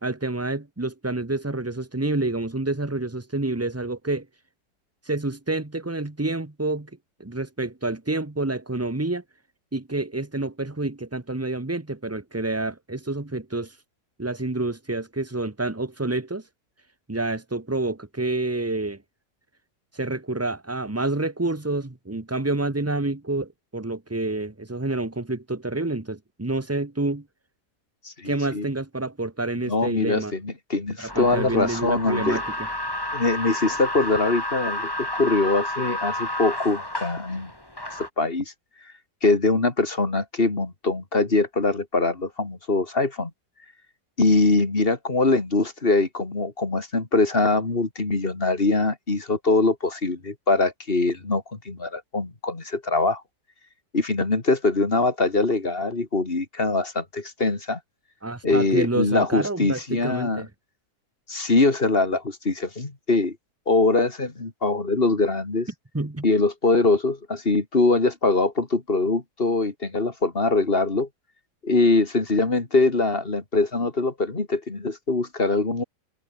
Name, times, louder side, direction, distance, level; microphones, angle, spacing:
voice 1, 0.0-4.3 5.1-6.9 7.2-9.2 9.7-13.7 14.2-16.4 17.1-19.0 19.9-27.2 28.2-30.3 31.0-32.5 58.2-60.5 65.9-66.2, right 2 dB, 10° right, 1.1 m, -28 dB
voice 2, 28.0-28.7 29.7-32.4 33.1-37.5 37.9-38.5 39.2-43.3 44.2-53.2 53.9-57.8 58.4-60.5 61.3-63.4 63.7-65.7 66.2-71.1 71.6-75.8, left 3 dB, 30° left, 2.9 m, -23 dB
sound 1, 31.1-38.1, left 1 dB, 15° left, 3.5 m, -31 dB
omnidirectional pair, 1.8 m